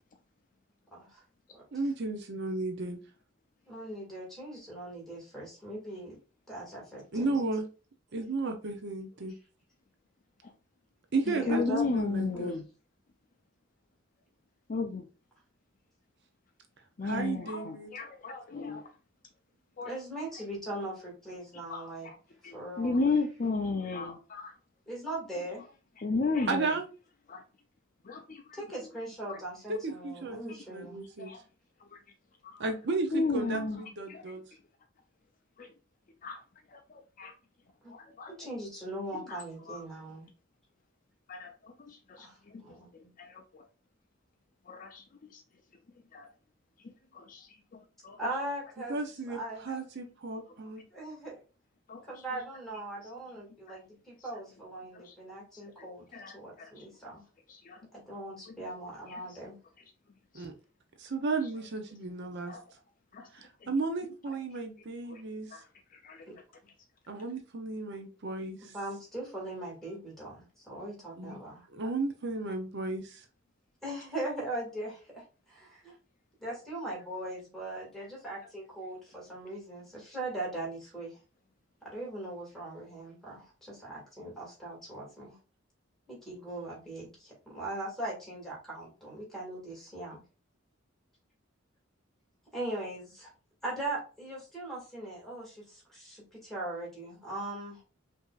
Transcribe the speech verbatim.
Let me change it to not needed. Not needed. Change it to not needed first. Maybe that's affecting. You know what? It's not affecting anything. You can't. Yeah, I don't want like that. Mm-hmm. How you doing? It's meant to be turned off, replaced now. Like for. Mm-hmm. It's not there. Mm-hmm. Ada? Take a screenshot and send to me. Let me show you. Like when you click mm-hmm. on that three dot dot. Change it to no one can again now. Ah, because the party popper. Because I don't know, I don't want to be like the people I was following, they've been acting cold towards me, so I don't want to be around them. Mm. So that relationship will not last. I'm only following my babies. I'm only following my boys. But I'm still following my baby though. So what are you talking mm. about? I'm only following my boys. Oh dear. They're still my boys, but they're just acting cold for some reason. So should their daddy's way. I don't even know what's wrong with him, bro. Just acting hostile towards me. Make it go a big. Well, that's why I change account. Though. We can do this here. Anyways, Ada, you're still not seeing it. Oh, she she P T R already. Um,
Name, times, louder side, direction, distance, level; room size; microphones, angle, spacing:
voice 1, 0.9-1.2 1.5-1.6 3.7-6.2 6.5-7.4 11.3-11.9 12.3-12.5 19.8-22.1 22.4-23.0 24.9-25.7 28.5-31.0 37.8-37.9 38.3-40.3 42.2-43.1 48.2-49.0 49.3-49.6 50.9-51.4 52.1-56.1 56.3-57.2 57.9-59.6 66.2-66.4 68.6-71.7 73.8-75.9 76.4-81.2 81.8-85.4 86.1-90.2 92.5-93.3 93.6-97.8, right 1 dB, ahead, 2.0 m, -40 dB
voice 2, 1.7-3.0 7.1-7.6 8.1-9.3 11.1-12.5 17.0-17.9 26.5-26.8 29.7-31.3 32.6-34.4 48.9-50.8 60.3-60.5 61.0-62.6 63.3-65.6 67.1-68.7 71.2-71.4 71.7-73.2, right 3 dB, 55° right, 0.6 m, -34 dB
voice 3, 11.3-12.6 14.7-15.1 17.0-18.8 19.8-19.9 21.7-22.2 22.4-24.5 26.0-26.8 27.3-27.4 28.0-28.6 29.3-29.4 31.2-31.4 31.9-32.0 32.4-32.7 33.1-33.8 34.1-34.3 35.6-35.7 36.2-36.4 36.7-37.3 37.9-38.4 39.1-39.4 39.7-39.8 41.3-42.3 42.5-42.6 43.2-43.7 44.7-45.0 47.1-48.2 49.7-49.8 50.3-50.4 51.9-52.0 53.7-53.8 54.9-55.1 56.1-56.9 57.5-57.8 58.5-58.6 59.1-59.2 60.3-60.5 62.5-62.6 63.1-63.3 63.6-63.7 65.1-65.2 65.5-65.6 66.0-66.3, left 3 dB, 40° left, 0.5 m, -34 dB
5.3 x 2.7 x 2.4 m
head